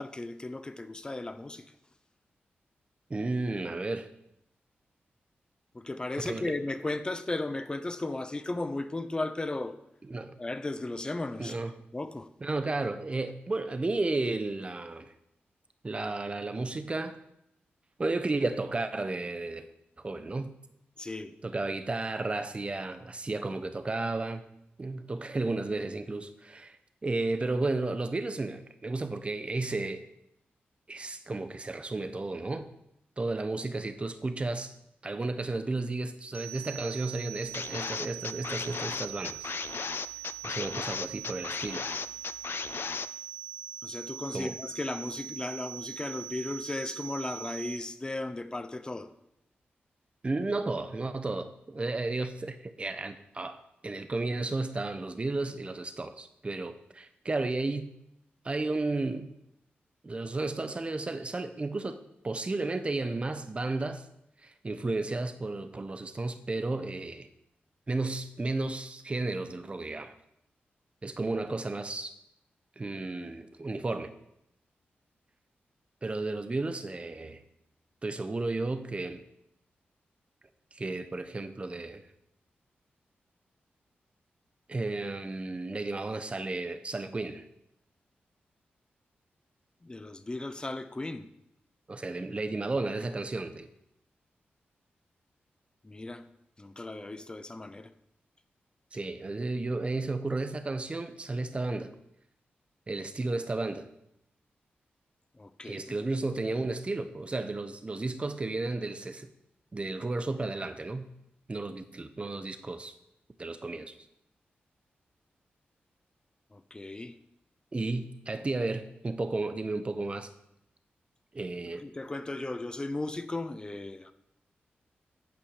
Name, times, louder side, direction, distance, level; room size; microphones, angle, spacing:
voice 1, 0.0-1.6 5.7-9.8 10.4-11.6 11.9-12.3 21.0-21.3 43.8-49.1 89.8-91.3 95.8-96.3 96.6-97.9 105.3-106.0 116.5-117.2 121.7-124.1, left 2 dB, 20° left, 0.9 m, -36 dB
voice 2, 3.1-4.1 6.3-6.5 10.1-10.3 11.4-11.7 12.4-15.1 15.8-17.2 18.0-19.7 20.0-20.5 21.4-24.4 24.8-26.8 27.0-30.0 30.9-32.7 33.2-34.7 35.0-39.5 40.4-41.8 44.3-44.6 50.2-57.9 58.4-59.3 60.0-62.0 62.2-64.0 64.4-67.3 67.9-70.1 71.0-72.1 72.8-74.1 76.0-77.4 78.0-79.2 80.7-82.0 84.7-87.4 91.9-93.7 98.9-101.9 102.9-103.9 105.6-109.3 109.7-111.1 111.5-112.9 113.4-113.9 117.7-120.3 121.3-121.8, right 2 dB, 30° right, 1.0 m, -33 dB
sound 1, 36.3-47.8, right 12 dB, 75° right, 2.9 m, -42 dB
sound 2, 37.5-43.1, left 7 dB, 70° left, 0.4 m, -36 dB
8.9 x 8.6 x 6.5 m
cardioid pair, 90°, 4 cm